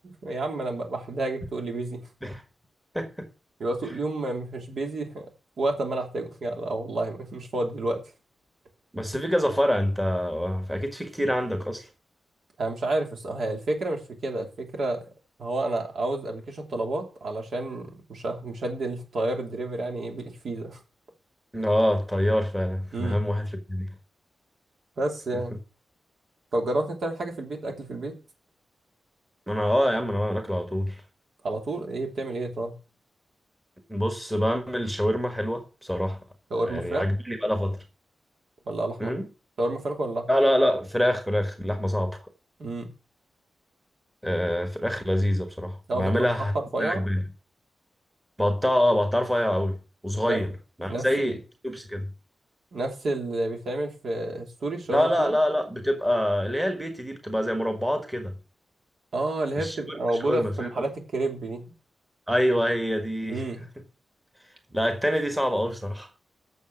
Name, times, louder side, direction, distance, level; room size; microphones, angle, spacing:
voice 1, 0.2-2.1 3.6-5.3 5.6-8.0 12.6-15.0 15.4-20.8 22.9-23.2 25.0-25.6 26.5-28.1 31.4-32.8 36.5-37.1 38.7-39.2 39.6-40.3 42.6-42.9 45.9-46.1 46.4-47.1 50.2-50.4 50.8-51.4 52.7-55.4 59.1-61.6 63.3-63.6, right 2 dB, 65° right, 3.0 m, -30 dB
voice 2, 2.9-3.3 8.9-11.9 21.5-23.9 29.5-31.0 33.9-36.2 36.7-37.8 39.0-39.3 40.3-42.2 44.2-46.5 46.8-47.2 48.4-49.8 50.0-50.5 50.8-51.4 51.6-52.1 54.9-58.3 59.6-60.0 60.2-60.7 62.3-63.4 64.7-66.1, equal, 5° right, 1.4 m, -25 dB
8.4 x 6.8 x 7.6 m
wide cardioid pair, 160°, 0 cm